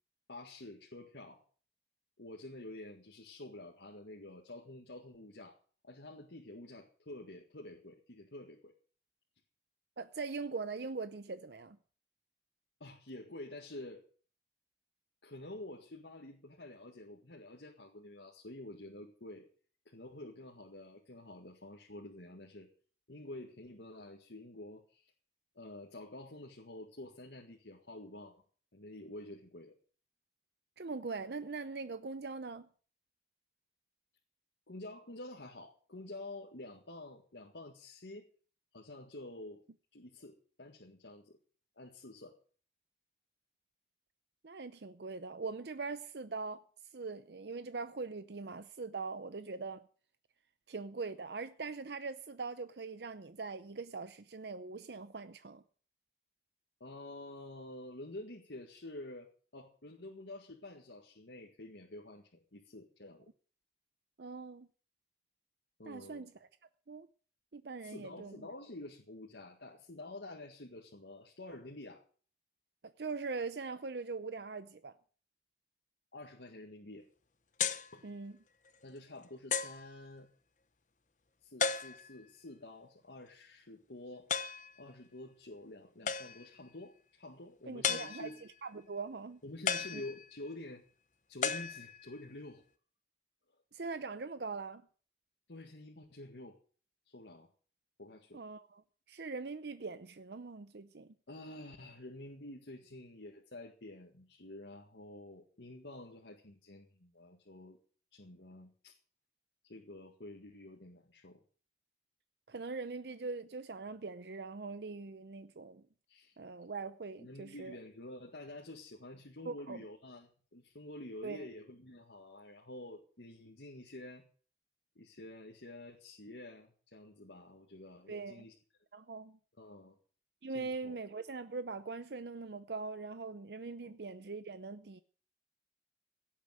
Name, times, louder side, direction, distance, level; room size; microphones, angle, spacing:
voice 1, 0.3-1.4 2.2-5.6 5.8-8.7 12.8-14.0 15.2-19.5 19.9-22.7 23.1-25.1 25.6-28.4 28.7-29.8 34.7-38.3 38.7-39.6 39.9-41.4 41.8-42.3 56.8-63.3 65.8-66.3 67.8-72.0 76.1-77.1 77.9-78.1 78.8-80.3 81.4-84.3 84.8-88.4 89.4-90.8 91.3-92.6 95.5-96.6 97.1-97.5 98.0-98.4 101.3-107.8 108.1-109.0 109.6-111.4 116.1-116.4 117.2-124.3 125.0-128.5 129.6-129.9 130.5-131.0 133.8-134.0, left 1 dB, 85° left, 1.9 m, -49 dB
voice 2, 10.0-11.8 30.8-32.7 44.4-46.6 46.9-49.9 50.7-55.6 64.2-64.7 65.9-66.3 66.9-67.1 67.5-68.5 72.8-74.9 78.0-78.4 87.7-88.3 88.6-89.4 89.9-90.0 93.7-94.8 98.3-101.1 112.5-115.8 116.4-117.8 119.4-119.8 121.2-121.4 128.1-128.5 128.9-129.4 130.4-135.0, right 4 dB, 70° right, 0.7 m, -42 dB
sound 1, 77.6-77.9 78.7-78.8 79.5-79.9 81.6-82.2 84.3-84.7 86.1-86.6 87.8-88.5 89.7-90.5 91.4-92.3, left 6 dB, 45° left, 0.9 m, -35 dB
17.0 x 8.5 x 6.5 m
head